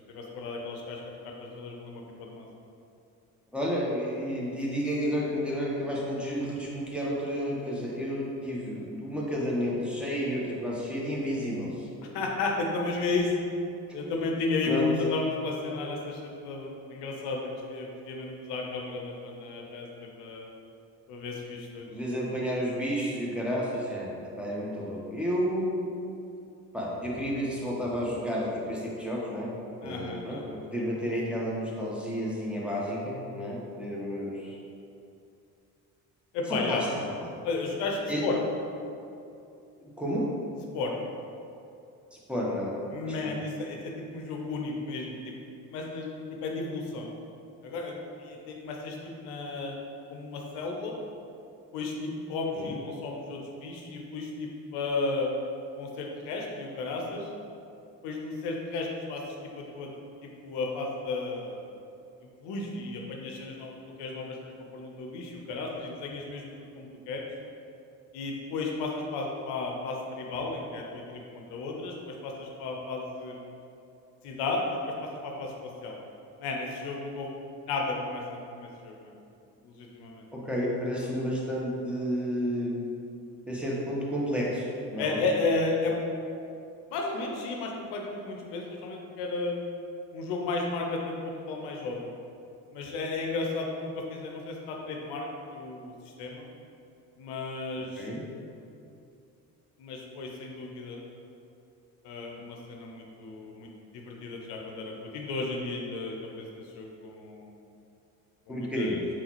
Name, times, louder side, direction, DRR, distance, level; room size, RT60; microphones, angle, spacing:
voice 1, 0.1-2.5 12.1-13.3 13.9-20.5 21.1-21.9 29.8-30.4 36.3-36.8 37.4-38.3 40.7-40.9 42.9-45.3 45.7-46.1 46.4-47.1 47.6-49.8 50.1-51.0 51.7-55.3 55.8-57.3 58.0-59.2 59.6-59.9 60.4-61.6 62.4-67.2 68.1-73.4 74.2-76.0 76.4-77.3 77.7-79.1 79.6-80.3 85.0-86.0 86.9-89.6 90.1-92.1 92.7-95.9 96.2-96.5 97.2-98.1 99.8-101.0 102.0-107.5 108.5-109.0, left 3 dB, 80° left, 0 dB, 0.7 m, -33 dB
voice 2, 3.5-11.9 14.6-14.9 21.9-24.1 24.4-25.9 26.7-29.5 29.8-34.6 36.5-37.3 38.1-38.2 39.8-40.3 42.3-42.8 43.0-43.4 52.5-52.8 80.3-82.8 83.5-85.2 98.0-98.2 108.5-109.0, equal, 5° right, -5 dB, 1.1 m, -31 dB
4.4 x 3.9 x 3.0 m, 2.6 s
hypercardioid pair, 55°, 41 cm